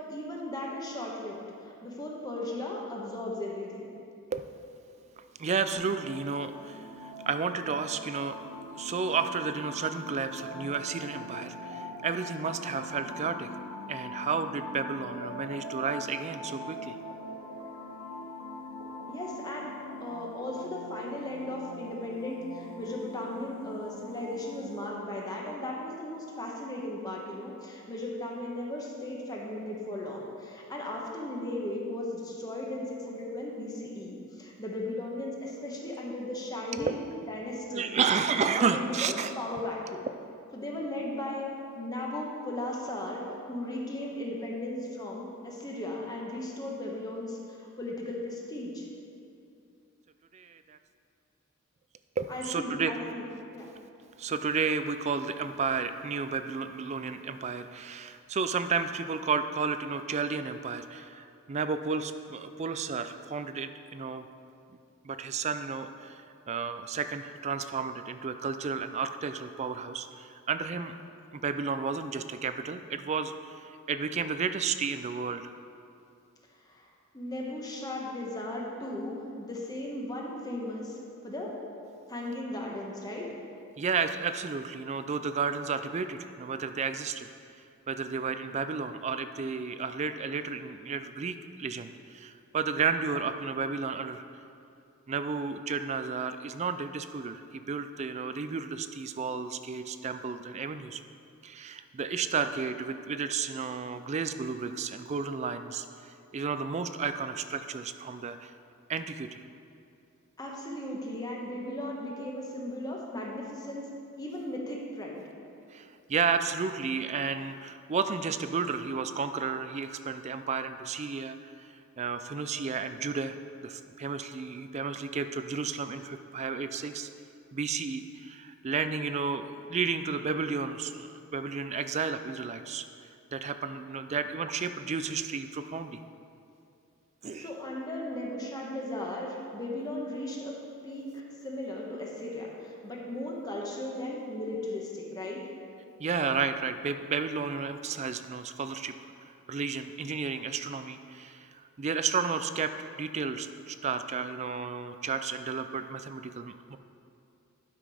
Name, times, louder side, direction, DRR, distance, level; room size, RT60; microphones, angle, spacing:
voice 1, 0.0-3.9 19.1-19.7 20.0-37.9 38.4-40.1 40.5-41.5 41.7-43.2 43.5-48.9 52.3-53.2 53.5-53.7 76.6-76.9 77.1-81.0 81.2-81.5 82.1-83.3 110.4-113.9 114.2-115.2 137.3-140.5 140.8-145.4, left 1 dB, 20° left, -2 dB, 1.2 m, -36 dB
voice 2, 5.4-6.9 7.3-8.4 8.7-13.5 13.9-16.9 36.9-37.0 37.7-39.3 50.3-50.8 52.2-52.9 54.2-64.3 65.0-66.2 66.5-70.9 71.3-73.6 73.9-75.5 83.8-87.3 87.9-94.3 95.1-101.0 101.4-108.5 108.9-109.4 115.7-121.5 122.0-123.4 123.6-127.1 127.5-132.9 133.3-136.0 137.2-137.5 146.0-148.9 149.5-151.5 151.8-152.7 153.0-156.8, right 5 dB, 30° right, 10 dB, 0.3 m, -32 dB
sound 1, 5.7-24.9, left 1 dB, 80° left, 1.2 m, -42 dB
11.5 x 5.9 x 4.9 m, 2.6 s
head